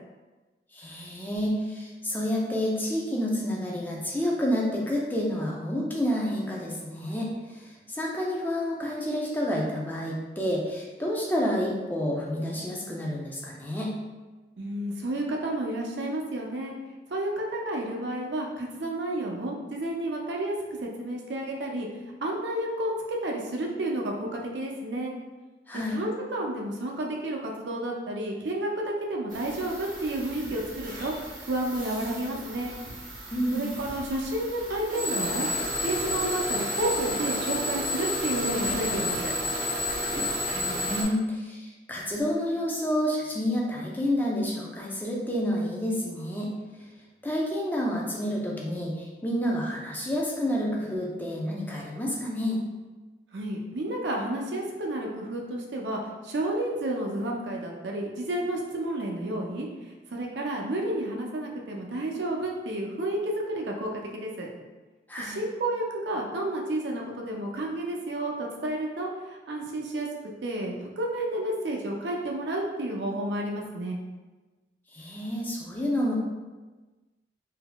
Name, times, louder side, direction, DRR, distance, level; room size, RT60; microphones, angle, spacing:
voice 1, 0.7-13.9 25.7-26.0 33.3-33.7 40.5-46.5 47.2-52.6 65.1-65.4 74.9-76.1, equal, 10° left, -3 dB, 0.4 m, -29 dB
voice 2, 14.6-16.7 17.1-21.9 22.2-25.1 25.7-31.1 31.5-32.7 33.5-35.5 35.8-39.3 53.3-59.7 60.1-64.5 65.2-70.1 70.4-74.0, right 1 dB, 85° right, 0 dB, 0.6 m, -31 dB
sound 1, 29.3-41.0, left 1 dB, 50° right, 0.8 m, -32 dB
3.8 x 2.7 x 2.2 m, 1.2 s
head